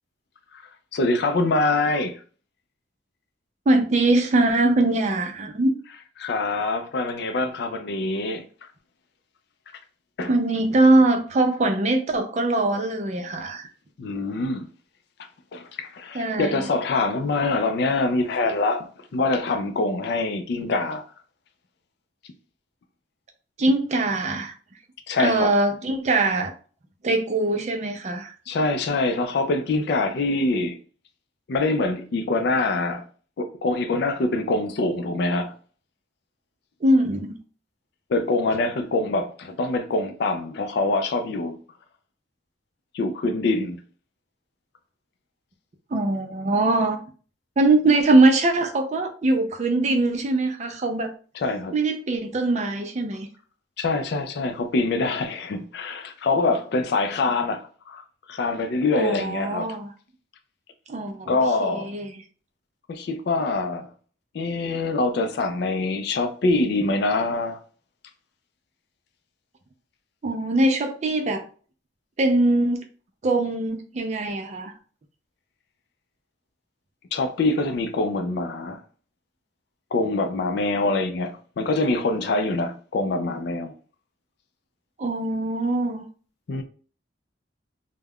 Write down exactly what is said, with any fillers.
สวัสดีครับคุณไม้สวัสดีค่ะคุณหยางครับมาเป็นไงบ้างครับวันนี้วันนี้ก็พอฝนไม่ตกก็ร้อนเลยค่ะอืมใช่อยากจะสอบถามคุณไม้หน่อยตอนเนี้ยมีแผนละว่าจะทำกรงให้กิ้งก่ากิ้งก่าใช่เอ่ครับอกิ้งก่าเตกูใช่ไหมคะใช่ใช่แล้วเขาเป็นกิ้งก่าที่ไม่ได้เหมือนอีกัวน่ากรงอีกัวน่าคือเป็นกรงสูงถูกไหมครับอืมแต่กรงอันเนี้ยคือกรงแบบต้องเป็นกรงต่ำเพราะเขาอะชอบอยู่อยู่พื้นดินอ๋อมันในธรรมชาติเขาก็อยู่พื้นดินใช่ไหมคะเขาแบบใช่ครับ ไม่ได้ปีนต้นไม้ใช่ไหมใช่ใช่ใช่เขาปีนไม่ได้เขาก็แบบเป็นสายคานอ่ะคานไปเรื่ออ๋ยๆอะไรอย่างเงี้ยครับออ๋อโอก็เคก็คิดว่าเออเราจะสั่งในช้อปปี้ดีไหมนะอ๋อในช้อปปี้แบบเป็นกรงยังไงอะคะช้อปปี้ก็จะมีกรงเหมือนหมากรงแบบหมาแมวอะไรอย่างเงี้ยมันก็จะมีคนใช้อยู่นะกรงแบบหมาแมวอ๋อ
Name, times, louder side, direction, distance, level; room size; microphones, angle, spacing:
voice 1, 0.9-2.2 6.2-8.4 10.2-10.3 14.0-14.7 15.5-18.9 19.1-21.0 25.1-25.5 28.5-30.8 31.5-33.0 33.4-35.5 38.1-41.6 42.9-43.8 51.4-51.7 53.8-59.7 61.3-61.9 62.9-63.9 64.3-67.6 77.1-78.8 79.9-83.7 86.5-86.6, left 2 dB, 55° left, 0.3 m, -24 dB
voice 2, 3.7-5.8 10.3-13.7 16.1-16.7 23.6-24.6 25.2-26.5 27.0-28.3 36.8-37.3 45.9-47.0 47.6-51.1 51.7-53.3 59.0-59.9 60.9-62.1 70.2-71.5 72.2-72.8 73.2-74.7 85.0-86.0, right 2 dB, 35° right, 0.4 m, -22 dB
2.3 x 2.1 x 3.5 m
head